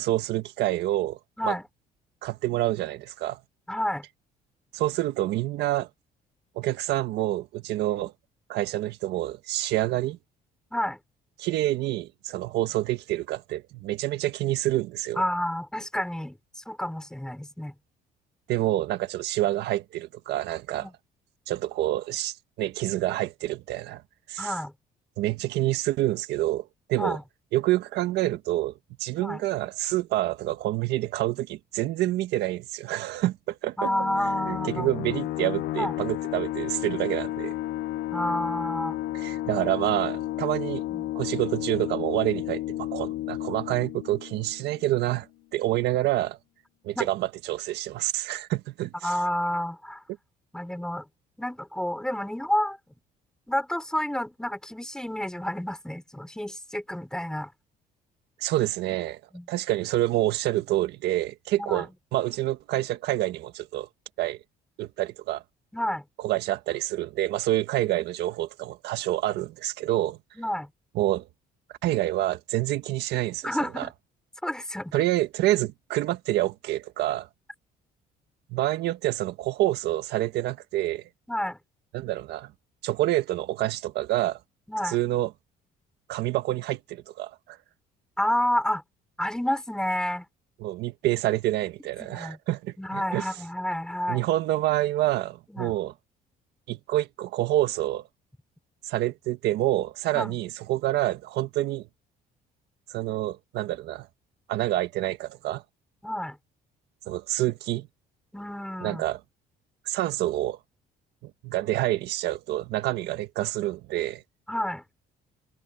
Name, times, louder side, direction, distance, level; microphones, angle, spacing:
voice 1, 0.0-1.2 1.4-1.6 2.2-3.4 4.7-5.9 6.5-8.1 8.5-10.2 11.4-15.2 18.5-20.9 21.5-24.0 24.3-24.5 25.2-27.2 27.5-28.7 29.0-33.9 34.5-37.5 39.1-40.8 41.1-45.3 45.5-46.4 46.8-49.2 58.4-59.2 59.5-63.9 64.2-64.4 64.8-65.4 66.2-70.2 70.9-71.3 71.8-73.5 73.8-73.9 74.9-77.3 78.5-81.1 81.9-82.5 82.8-84.4 84.8-85.3 86.1-87.6 90.6-93.3 94.1-95.9 96.7-98.1 98.8-101.9 102.9-104.1 104.5-105.6 107.1-107.9 108.8-109.2 109.8-110.6 111.2-114.2, right 15 dB, 80° right, 1.8 m, -27 dB
voice 2, 3.7-4.0 10.7-11.0 15.2-17.7 20.8-20.9 24.4-24.7 27.0-27.2 29.2-29.4 33.8-34.9 35.7-35.9 38.1-39.0 40.9-41.1 47.0-47.1 49.0-50.0 50.5-51.1 51.4-52.8 53.5-57.5 59.3-59.5 61.6-61.9 65.7-66.0 70.4-70.7 73.4-73.9 74.4-75.0 81.3-81.6 84.7-85.0 88.2-88.8 89.2-90.2 92.0-92.4 92.8-94.2 95.5-95.7 100.1-100.4 106.0-106.4 108.3-109.0 114.5-114.8, left 1 dB, 5° left, 5.9 m, -30 dB
sound 1, 33.9-45.1, left 15 dB, 80° left, 0.8 m, -32 dB
cardioid pair, 110°, 17 cm